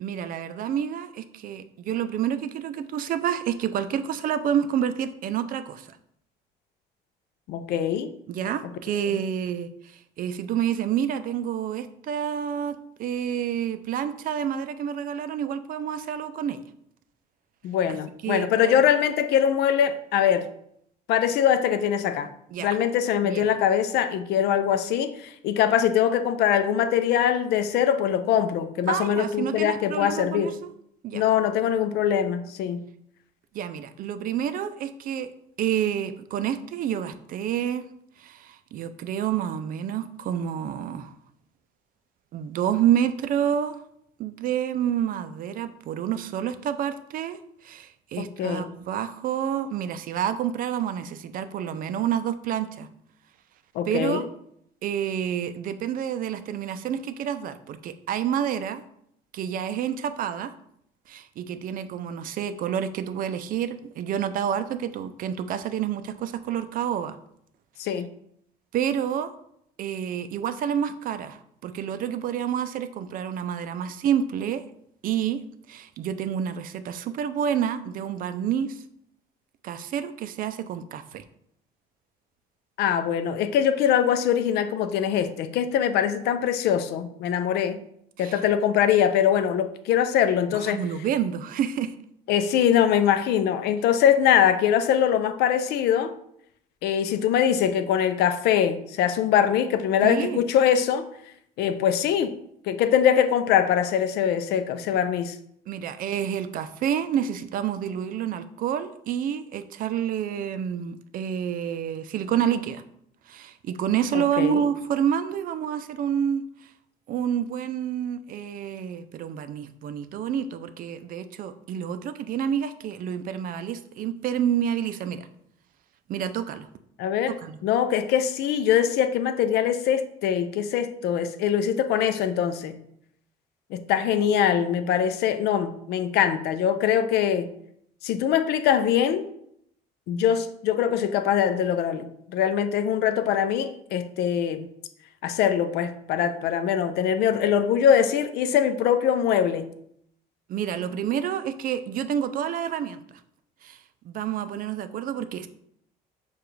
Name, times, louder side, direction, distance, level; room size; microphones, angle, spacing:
voice 1, 0.0-6.0 8.3-16.6 17.9-18.0 18.2-18.8 22.5-22.7 23.2-23.5 28.9-30.7 31.0-31.2 33.5-35.3 35.6-37.8 38.2-41.1 42.3-43.8 44.2-52.9 53.9-54.2 54.8-58.8 59.3-60.5 61.1-67.2 68.7-69.3 69.8-74.6 75.0-75.4 75.7-78.8 79.6-81.2 88.2-88.4 90.5-91.9 100.0-100.4 105.7-112.8 113.3-116.7 117.1-125.3 126.1-126.7 127.4-127.6 150.5-153.2 153.6-155.5, right 9 dB, 55° right, 0.4 m, -28 dB
voice 2, 7.5-8.1 17.6-20.5 21.1-22.3 22.6-30.5 31.1-32.8 48.2-48.7 53.7-54.3 67.8-68.1 82.8-87.8 88.2-90.8 92.3-96.1 96.8-101.1 101.6-102.3 102.7-105.4 114.1-114.7 127.0-127.3 127.6-132.8 133.7-137.5 138.0-139.3 140.1-144.7 145.2-149.7, left 9 dB, 75° left, 0.4 m, -23 dB
6.8 x 2.4 x 3.1 m
cardioid pair, 110°, 17 cm